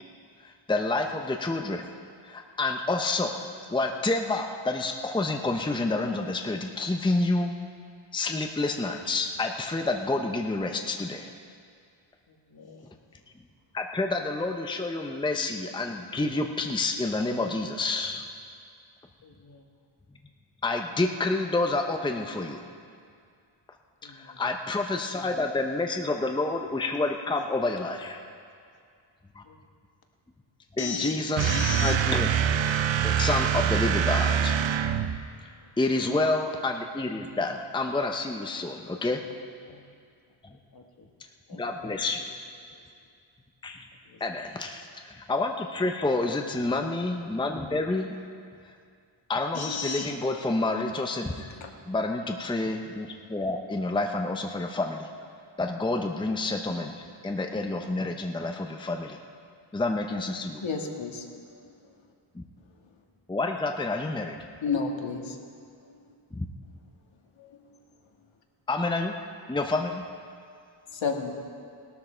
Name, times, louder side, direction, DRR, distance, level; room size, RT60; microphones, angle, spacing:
voice 1, 0.4-1.9 2.2-7.5 8.1-11.3 13.7-18.3 20.6-22.7 24.1-28.2 29.4-29.5 30.7-31.5 31.8-32.3 33.0-34.5 35.8-39.2 41.6-42.2 43.6-43.8 44.2-48.2 49.3-51.3 51.9-55.1 55.6-56.9 57.2-59.2 59.7-60.6 62.3-62.4 63.3-64.4 66.3-66.4 68.7-69.2 69.5-70.0, left 2 dB, 10° left, 4 dB, 0.7 m, -28 dB
voice 2, 12.3-12.9 19.2-19.6 24.0-24.4 29.4-29.6 30.8-32.0 35.6-35.7 39.6-39.9 40.7-41.1 41.5-42.1 42.7-42.8 44.0-44.2 46.4-46.6 49.5-50.2, left 4 dB, 50° left, 3 dB, 1.5 m, -37 dB
sound 1, 31.4-35.3, right 8 dB, 65° right, 0.7 m, -25 dB
voice 3, 51.4-51.7 60.6-61.3 61.5-61.6 64.6-65.4 67.4-67.5 70.9-71.3 71.7-71.8, left 5 dB, 65° left, 2 dB, 1.7 m, -31 dB
17.5 x 12.5 x 4.4 m, 2.3 s
cardioid pair, 90°, 49 cm